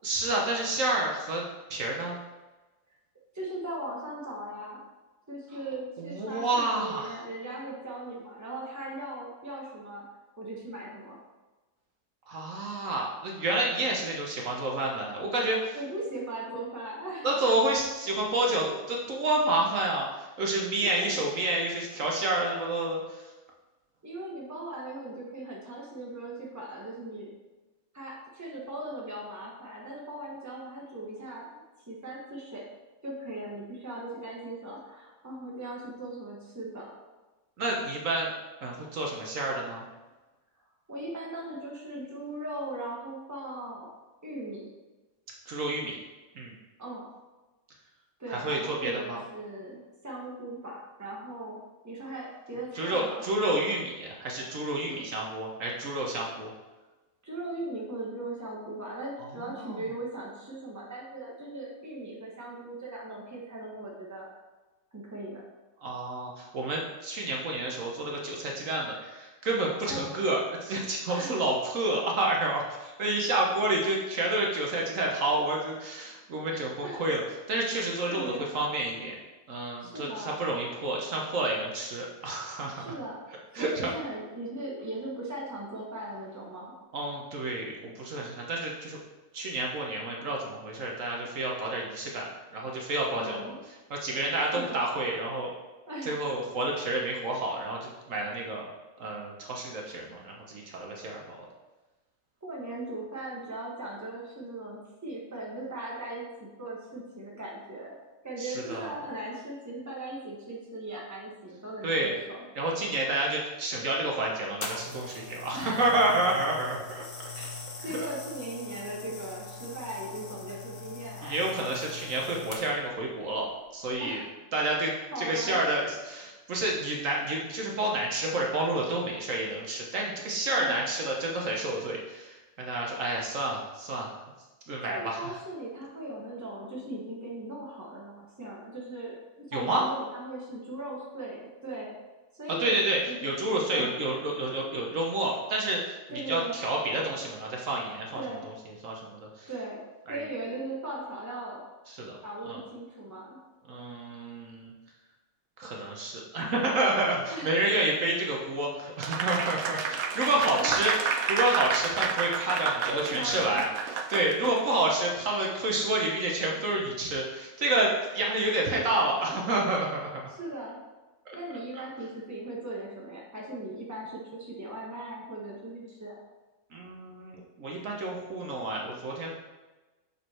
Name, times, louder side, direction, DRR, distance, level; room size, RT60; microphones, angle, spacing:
voice 1, 0.0-1.4 1.7-2.2 6.0-7.2 12.3-15.8 17.2-23.2 37.6-38.3 38.6-39.8 45.5-46.0 46.3-46.5 48.3-49.2 52.7-56.5 59.4-59.8 65.8-77.2 77.5-78.2 78.5-79.1 79.5-82.8 83.5-83.9 86.9-89.0 89.3-93.6 93.9-95.5 96.0-98.7 99.0-101.5 108.4-108.9 111.8-112.2 112.5-117.0 117.9-118.0 121.2-123.5 123.7-124.2 124.5-134.2 134.7-135.2 139.5-139.9 142.6-148.5 148.8-149.5 150.1-150.2 151.9-152.1 152.5-152.6 153.7-154.7 155.6-163.7 164.1-170.3 171.3-171.4 171.7-171.8 176.7-179.3, right 2 dB, 65° right, -1 dB, 1.4 m, -29 dB
voice 2, 3.3-4.8 5.3-10.0 10.4-11.2 15.7-17.3 20.8-21.2 24.0-27.3 27.9-32.6 33.0-36.9 40.9-43.9 44.2-44.7 46.8-47.0 48.2-51.6 51.8-53.2 54.8-55.0 57.2-64.3 64.9-65.4 69.8-70.1 71.1-71.4 73.7-73.8 76.5-77.0 78.1-78.5 79.8-80.4 82.8-83.2 83.6-86.7 93.2-93.6 94.5-94.9 95.9-96.2 102.4-107.9 108.2-112.5 115.5-115.9 117.3-117.5 117.8-121.5 124.0-124.3 124.8-125.6 130.5-130.8 132.7-132.9 134.9-141.9 142.3-142.7 143.1-143.2 143.7-144.0 146.1-146.6 148.1-148.5 149.5-149.8 150.1-151.6 152.2-153.4 157.3-157.5 159.4-159.5 160.3-160.7 162.9-163.6 164.4-164.7 168.7-169.2 170.3-170.8 171.3-176.2, right 1 dB, 10° right, -3 dB, 1.4 m, -39 dB
sound 1, 114.6-122.9 123.7-123.9, left 3 dB, 45° left, 1.0 m, -42 dB
Applause, 159.0-164.6, right 6 dB, 80° right, 1.1 m, -30 dB
6.3 x 5.7 x 4.4 m, 1.1 s
omnidirectional pair, 1.5 m